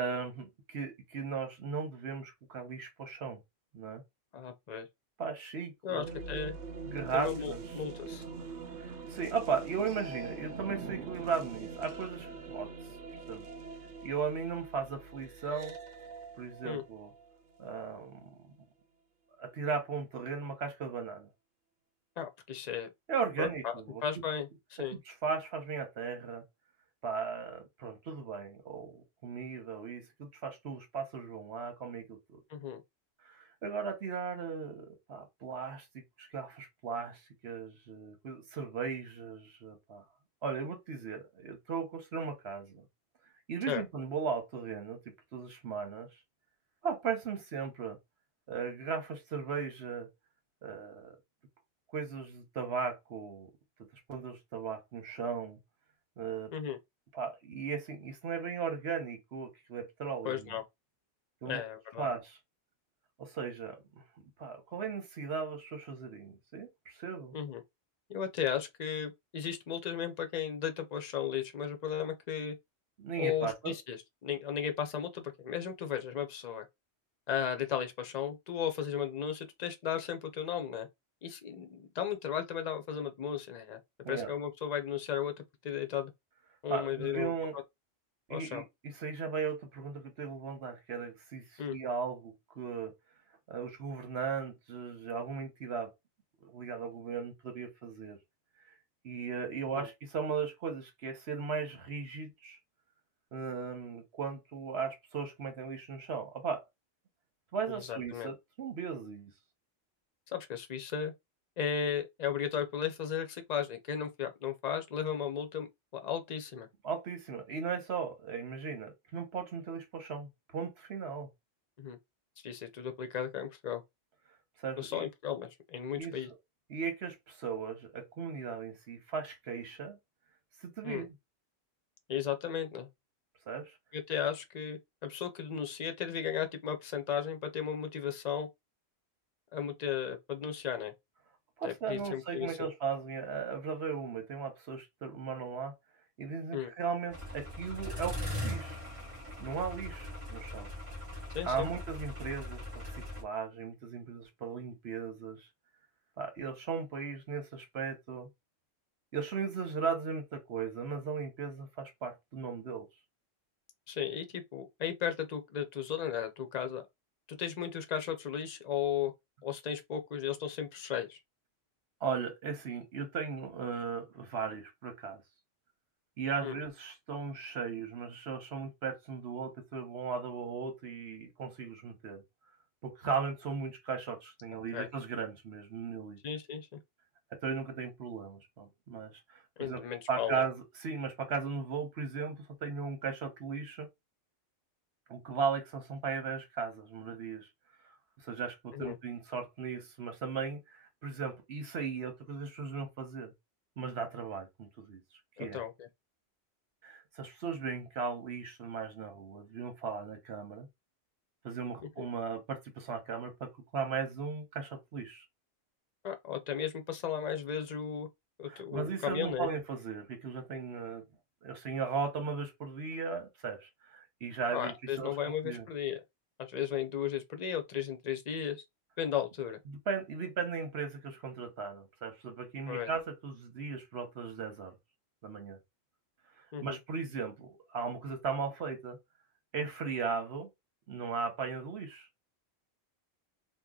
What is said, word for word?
que, que nós não devemos colocar lixo para o chão, não é? Ah, pois. Pá, Chico, Eu acho que até tem uma garrafas. mul multa-se. Sim, opá, eu imagino, eu também sou equilibrado nisso. Há coisas que pode-se, percebe? Eu a mim não me faz aflição, por Hum, exemplo, ahm, atirar para um terreno uma casca de banana. ah, porque isso é É pronto, faz orgânico, faz aquilo bem, sim. desfaz, faz bem à terra, pá, pronto, tudo bem. Ou comida, ou isso, aquilo desfaz tudo, os pássaros vão lá, comem aquilo tudo. Uhum. Agora atirar, eh, pá, plásticos, garrafas plásticas, eh, coisa- cervejas, eh, pá. Olha, eu vou-te dizer, eu estou a construir uma casa e de vez em Certo. quando vou lá ao terreno, tipo todas as semanas, pá, aparecem-me sempre eh, garrafas de cerveja, eh, coisas de tabaco, tantas pontas de tabaco no chão, eh, Uhum. pá, e é assim, isso não é bem orgânico, aquilo é Pois petróleo, não é? não. Aquilo não É, é se verdade. faz. Ou seja, pá, qual é a necessidade das pessoas fazerem isso? Eu percebo. Uhum. Eu até acho que existe multas mesmo para quem deita para o chão lixo, mas o problema é que Ninguém os passa. polícias, nin ninguém passa a multa, porque mesmo que tu vejas uma pessoa a deitar lixo para o chão, tu ao fazeres uma denúncia, tu tens de dar sempre o teu nome, né? Isso dá muito trabalho também dá a fazer uma denúncia, né? Parece que Yeah. uma pessoa vai denunciar a outra por ter deitado um Ah, um deviam. pacote E, ao chão. e- isso aí já vai a outra pergunta que eu tenho a levantar, que era se Hum, existia algo que ah, os governantes, alguma entidade ligada ao governo poderia fazer. E ah, eu uhum, acho que isso é uma das coisas, que é ser mais rígidos hum, quanto às pessoas que metem lixo no chão. Opá, tu vais à Suíça, exatamente. tu não vês isso. Sabes que a Suíça é é obrigatório por lei fazer a reciclagem. Quem não fia não faz, leva uma multa altíssima. Altíssima. E não é só, eh, imagina, tu não podes meter lixo para o chão. Ponto final. Uhum. Isso devia ser tudo aplicado cá em Portugal. Não Percebes? só em E Portugal, mas em muitos países. isso. E é que as pessoas, a comunidade em si, faz queixa se te Hum, vir, exatamente, né. percebes? Eu até acho que a pessoa que denuncia até devia ganhar, tipo, uma percentagem para ter uma motivação a meter para denunciar, né. Pá, Até se calhar podia não ser um sei bocadinho como é que assim. eles fazem. A, a verdade é uma. Tem lá pessoas que tra- mandam lá e dizem que Hum, realmente aquilo é o que se diz. Não há lixo no chão. sim, Há sim. muitas empresas para reciclagem, muitas empresas para limpezas. Pá, eles são um país nesse aspecto. Eles são exagerados em muita coisa, mas a limpeza faz parte do nome deles. Sim, e tipo, aí perto da tua da tua zona, né, da tua casa, tu tens muitos caixotes de lixo ou ou se tens poucos, eles estão sempre cheios? Olha, é assim, eu tenho ah, vários por acaso. E às Hum, vezes estão cheios, mas eles são muito perto um do outro, então eu vou um lado ao outro e consigo-os meter. Porque realmente são muitos caixotes que têm ali, ok. daqueles grandes mesmo, no meu lixo. Sim, sim, sim. Então eu nunca tenho problemas, pronto. Mas, por Ainda exemplo, menos para a mal, né. casa, sim, mas para a casa onde vou, por exemplo, só tenho um caixote de lixo. O que vale é que só são para aí dez casas, moradias. Ou seja, acho que vou ter um Uhum. bocadinho de sorte nisso, mas também, por exemplo, isso aí é outra coisa que as pessoas não fazer, mas dá trabalho, como tu dizes, que é, Então, ok. se as pessoas veem que há lixo demais na rua, deviam falar na Câmara, fazer uma, Uhum. uma participação à Câmara para colocar mais um caixote de lixo. Ah, ou até mesmo passar lá mais vezes o o teu Mas o isso eles caminhão, não né. podem fazer, porque aquilo já tem, eh, eles têm a rota uma vez por dia, percebes? E já é Ah, às vezes difícil não eles vai uma vez por conseguirem. dia, às vezes vem duas vezes por dia ou três em três dias, depende da altura. Depende, e depende da empresa que eles contrataram, percebes? Por exemplo, aqui em minha Pois. casa é todos os dias por volta das dez horas da manhã. Mas, Uhum. por exemplo, há uma coisa que está mal feita. É feriado, não há apanha de lixo.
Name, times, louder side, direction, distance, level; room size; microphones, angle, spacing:
voice 1, 0.0-3.4 3.7-4.0 5.2-6.0 6.8-7.6 8.8-12.7 13.3-13.5 14.0-15.7 16.4-17.1 17.6-18.5 19.4-21.3 23.1-24.0 24.9-26.4 27.0-32.4 33.2-40.0 40.4-42.8 43.5-45.0 45.3-46.1 46.8-48.0 48.5-50.1 50.6-51.2 51.9-53.5 54.1-55.6 56.2-56.5 57.1-60.6 61.4-61.6 62.0-62.4 63.2-63.8 64.4-67.3 73.0-73.7 84.0-84.3 86.7-87.6 88.3-92.9 93.5-95.9 96.4-98.2 98.7-98.8 99.0-102.6 103.3-106.6 107.5-109.3 116.8-121.3 124.6-125.1 126.0-126.1 126.7-130.0 130.6-131.1 133.5-133.8 141.6-145.7 146.2-148.8 149.4-150.7 151.5-155.5 156.2-158.3 159.1-162.9 172.0-175.2 176.2-182.2 182.8-186.2 187.3-189.8 190.1-193.9 195.1-197.5 198.2-203.3 203.8-205.0 205.4-205.6 206.8-210.7 211.4-215.2 218.5-221.0 221.4-225.1 225.4-225.7 229.7-234.8 235.2-235.6 236.6-239.0 239.5-240.5 240.9-242.1, right 6 dB, 75° right, 1.2 m, -37 dB
voice 2, 4.3-4.9 5.8-6.6 7.1-8.2 16.6-16.8 22.2-22.9 23.4-25.0 32.5-32.8 43.7-43.8 56.5-56.8 60.2-60.6 61.4-62.1 67.3-67.6 68.1-72.6 73.2-74.0 74.2-76.7 77.3-80.9 81.2-83.8 84.1-85.3 85.6-86.1 86.6-87.6 88.3-88.6 91.6-91.8 99.7-99.9 107.7-108.3 110.3-111.1 111.6-115.7 115.9-116.7 121.8-122.0 122.4-123.8 124.8-126.3 130.8-131.1 132.1-132.9 133.9-138.5 139.5-140.9 141.6-142.7 146.5-146.7 151.3-151.7 163.9-166.8 167.3-169.1 169.4-171.2 176.4-176.6 184.7-184.9 186.2-186.8 189.6-190.4 198.7-199.0 205.4-205.9 211.8-212.0 216.0-218.1 218.4-219.5 224.5-226.0 226.4-228.6 229.0-229.6 232.7-232.9 236.5-236.8, left 8 dB, 45° left, 0.6 m, -35 dB
sound 1, 5.9-17.8, right 4 dB, 90° right, 1.0 m, -44 dB
Diesel engine Startup and Stutdown, 147.1-153.2, left 1 dB, 30° right, 1.2 m, -40 dB
2.9 x 2.3 x 3.7 m
omnidirectional pair, 1.1 m